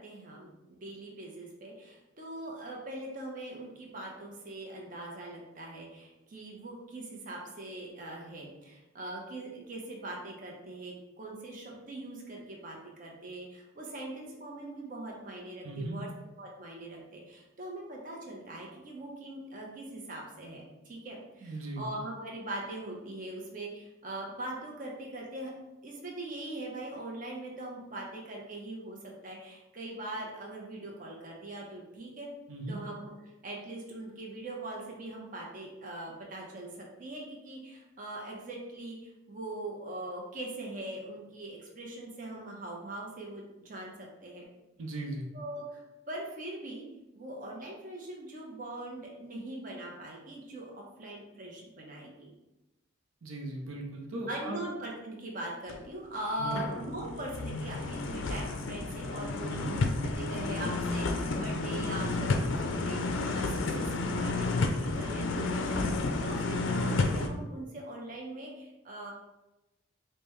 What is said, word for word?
हैं हम daily basis पे तो अ, पहले तो हमें उनकी बातों से अंदाज़ा लगता है कि वो किस हिसाब से अ, है अ, कि कैसे बातें करते हैं, कौन से शब्द यूज़ करके बातें करते हैं, वो सेंटेंस फॉर्मेट भी बहुत मायने हुँ, रखते हैं, हुँ। वर्ड्स भी बहुत मायने रखते हैं। तो हमें पता चलता है कि, कि वो किन अ, किस हिसाब से है, ठीक है? जी, और हमारी बातें होती है उसमें अ, बातों करते-करते ह इसमें तो यही है भाई ऑनलाइन में तो हम बातें करके ही हो सकता है। कई बार अगर वीडियो कॉल कर दिया तो ठीक है, हुँ, तो हुँ। हम एटलीस्ट उनके वीडियो कॉल से भी हम बातें अ, पता चल सकती है क्योंकि अ, एग्ज़ैक्टली वो अ, कैसे है, उनकी एक्सप्रेशन से हम हाव-भाव से वो जान सकते हैं। जी, जी। तो पर फिर भी वो ऑनलाइन फ्रेंडशिप जो बॉन्ड नहीं बना पाएगी, जो ऑफ़लाइन फ्रेंडशिप बनाएगी। जी, जी, बिल्कुल। तो आप अननोन पर्सन की बात करती हूँ अ, नोन पर्सन है कि आपके रियल टाइम फ्रेंड्स हैं और वो मिल रहे आपसे बर्थडे या फिर आपके अ, सक्सेसफुल बर्थडे पे मिल रहे हैं, तो तो फिर भी हम उनसे ऑनलाइन में अ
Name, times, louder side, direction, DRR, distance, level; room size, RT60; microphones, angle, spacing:
voice 1, 0.0-16.1 16.4-25.5 25.8-29.0 29.2-32.3 32.7-33.1 33.4-44.4 45.3-46.9 47.1-52.3 54.3-69.1, right 1 dB, 40° right, -2 dB, 0.7 m, -41 dB
voice 2, 15.6-16.0 21.4-21.8 32.5-32.8 44.8-45.3 53.2-54.6 56.4-56.6 59.5-59.8, right 2 dB, 85° right, 1 dB, 0.7 m, -37 dB
sound 1, 55.7-55.9 56.3-67.3, left 3 dB, 65° left, 0.4 m, -31 dB
5.2 x 2.1 x 3.1 m, 0.97 s
head